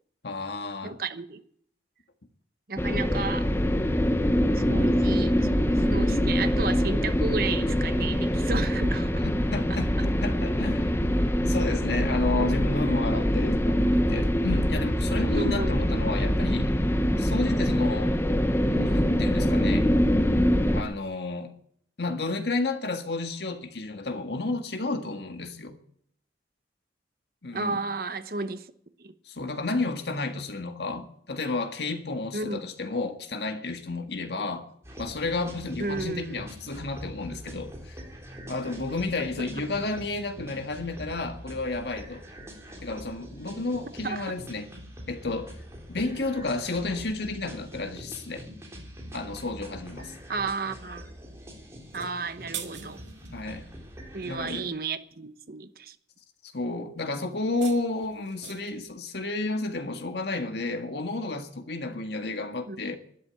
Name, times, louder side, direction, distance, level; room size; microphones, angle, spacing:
voice 1, 0.2-1.0 2.9-3.1 9.5-10.9 11.4-13.8 14.1-16.7 17.2-18.2 18.7-19.9 20.7-21.5 22.0-25.8 27.4-27.8 29.3-34.7 35.0-38.0 38.5-42.2 42.8-44.7 45.1-45.5 45.9-48.5 49.1-50.1 53.3-53.7 54.2-54.7 56.5-63.0, left 3 dB, 65° left, 1.7 m, -31 dB
voice 2, 0.8-1.4 2.7-3.5 4.5-9.3 9.7-9.8 12.3-12.7 15.3-15.8 27.5-28.7 29.0-29.1 32.3-32.6 35.8-36.4 44.0-44.3 50.3-51.1 51.9-53.0 54.1-56.0 62.7-62.8, right 4 dB, 55° right, 1.0 m, -33 dB
sound 1, 2.8-20.8, equal, 15° left, 0.8 m, -24 dB
sound 2, 34.8-54.6, equal, 15° right, 3.6 m, -44 dB
sound 3, 51.8-53.4 57.3-58.8, right 8 dB, 85° right, 2.2 m, -42 dB
12.5 x 11.0 x 8.5 m
head